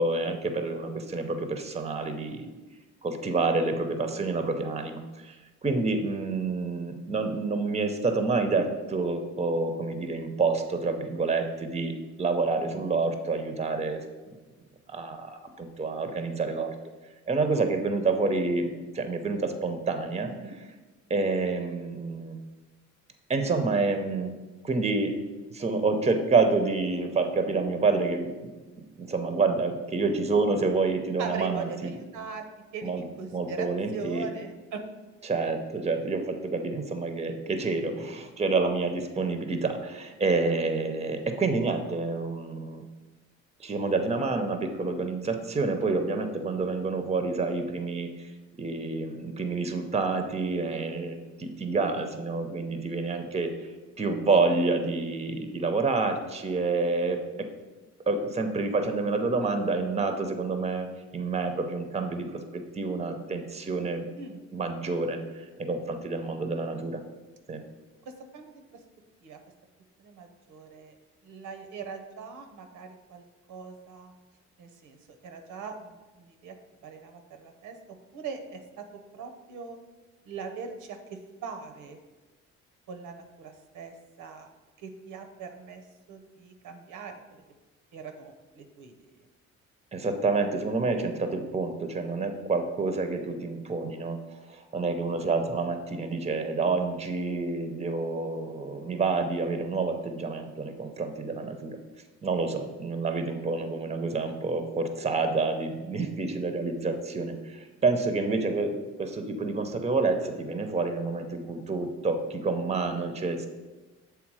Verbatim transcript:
e anche per una questione proprio personale di coltivare le proprie passioni e la propria anima. Quindi mh, non, non mi è stato mai detto o, come dire, imposto, tra virgolette, di lavorare sull'orto, aiutare a, appunto a organizzare l'orto. È una cosa che è venuta fuori, cioè mi è venuta spontanea e, e insomma è, quindi sono, ho cercato di far capire a mio padre che insomma guarda che io ci sono, se vuoi ti do una mano, sì, molto, molto volentieri. Certo, certo, io ho fatto capire insomma che, che c'ero, c'era la mia disponibilità e, e quindi niente, um, ci siamo dati una mano, una piccola organizzazione, poi ovviamente quando vengono fuori sai i primi, i, i primi risultati eh, ti, ti gasi, no? Quindi ti viene anche più voglia di, di lavorarci e, e sempre rifacendomi la tua domanda è nato secondo me in me proprio un cambio di prospettiva, un'attenzione maggiore nei confronti del mondo della natura. Sì. Questo cambio di prospettiva, questa attenzione maggiore, era già magari qualcosa, nel senso, era già un'idea che ti balenava per la testa, oppure è stato proprio l'averci a che fare con la natura stessa che ti ha permesso di cambiare quelle che erano le tue idee? Esattamente, secondo me hai centrato il punto, cioè non è qualcosa che tu ti imponi, no? Non è che uno si alza la mattina e dice da oggi devo, mi va di avere un nuovo atteggiamento nei confronti della natura. Non lo so, non la vedo un po' come una cosa un po' forzata, di difficile realizzazione. Penso che invece questo tipo di consapevolezza ti viene fuori nel momento in cui tu tocchi con mano, cioè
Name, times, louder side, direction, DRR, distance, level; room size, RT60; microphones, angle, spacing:
voice 1, 0.0-2.5 3.0-5.4 5.6-14.0 14.9-16.7 17.3-20.3 21.1-22.4 23.3-24.3 24.6-25.2 25.5-28.5 29.0-31.9 32.8-33.0 33.3-34.3 35.2-42.8 43.6-48.3 48.6-53.5 54.0-57.5 58.1-60.9 61.1-62.3 62.8-64.1 64.5-65.2 65.6-67.0 67.5-67.6 89.9-94.2 94.5-101.8 102.2-113.5, right 3 dB, 20° right, 7 dB, 0.7 m, -28 dB
voice 2, 31.2-32.5 32.7-33.7 33.9-34.8 64.1-64.4 68.3-68.6 69.2-69.4 70.0-70.9 71.2-73.2 73.5-74.1 74.6-75.0 75.2-76.5 76.8-77.7 78.1-78.8 79.1-79.8 80.3-82.0 82.9-84.5 84.8-85.8 86.1-87.4 87.9-88.9, right 5 dB, 85° right, 6 dB, 0.9 m, -40 dB
7.4 x 3.4 x 4.8 m, 1.2 s
cardioid pair, 90°, 30 cm